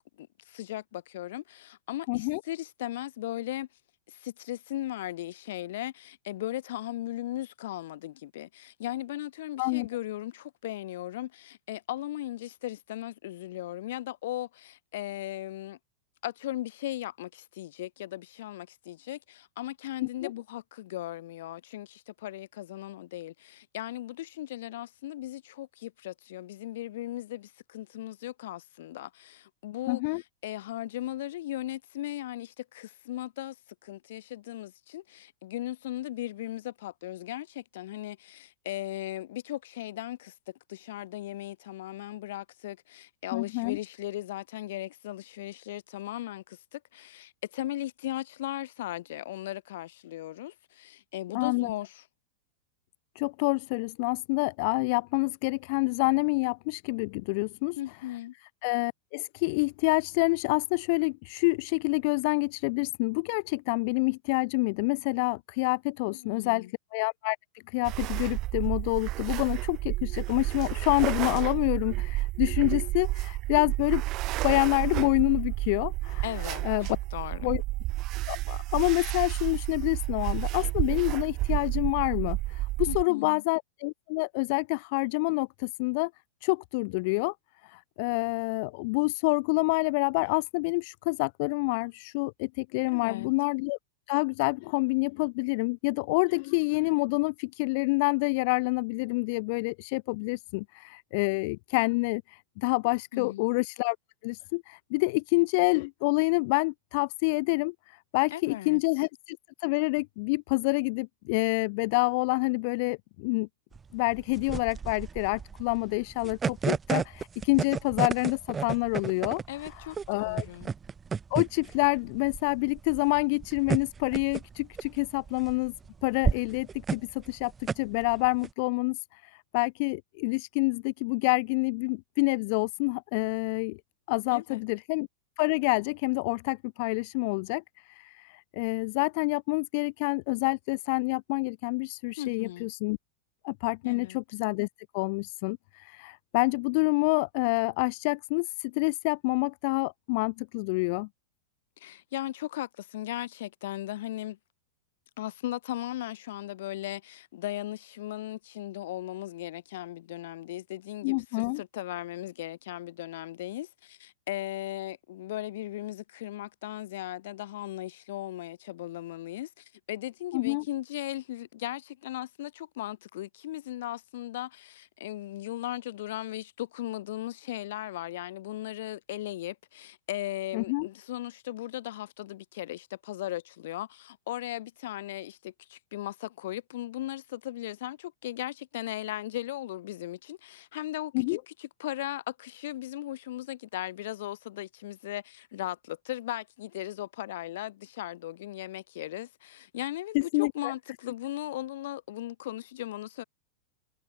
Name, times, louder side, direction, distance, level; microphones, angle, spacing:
voice 1, 0.2-3.7 4.1-15.8 16.2-30.0 30.4-33.5 33.8-52.0 57.8-58.3 66.1-66.7 76.2-77.5 82.9-83.4 92.9-93.3 103.1-103.5 108.3-108.8 119.5-120.7 134.3-134.6 142.2-142.7 143.8-144.2 151.8-154.4 155.2-203.2, left 14 dB, 60° left, 4.6 m, -37 dB
voice 2, 2.1-2.4 9.6-9.9 20.2-20.3 29.9-30.2 43.3-43.8 51.3-51.7 53.2-57.8 58.6-67.4 67.7-74.0 74.4-76.3 76.6-76.9 77.4-77.6 78.3-86.1 86.4-87.3 87.6-93.8 94.1-104.0 104.2-113.5 113.9-120.5 121.3-125.7 126.0-133.8 134.1-135.1 135.4-143.0 143.4-144.7 144.9-151.1 161.0-161.6 170.3-170.6 180.5-180.9 191.1-191.4 200.1-200.7, left 27 dB, 40° left, 0.5 m, -27 dB
Ruffling bed sheets calm, 67.9-83.0, right 18 dB, 30° right, 1.2 m, -31 dB
sound 1, 113.7-128.5, right 6 dB, 10° right, 1.6 m, -33 dB
supercardioid pair, 170°, 0 cm